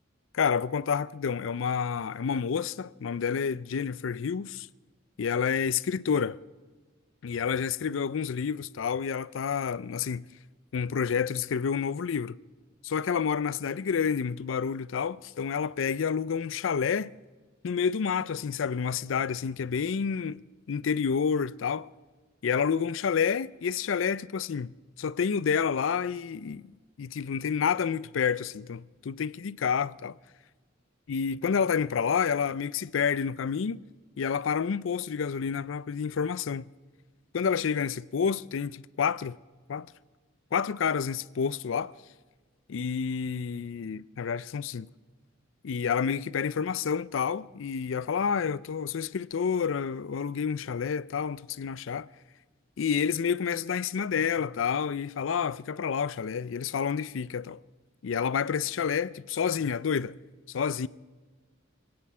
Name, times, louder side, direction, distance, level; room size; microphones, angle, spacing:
voice 1, 0.3-4.7 5.2-6.4 7.2-10.3 10.7-12.4 12.8-17.1 17.6-20.4 20.7-21.9 22.4-26.6 27.0-30.2 31.1-33.8 34.2-36.6 37.3-39.4 39.7-39.9 40.5-41.9 42.7-44.9 45.6-52.1 52.8-57.6 58.0-60.2 60.5-60.9, left 6 dB, 75° left, 0.4 m, -29 dB
26.5 x 9.5 x 5.5 m
head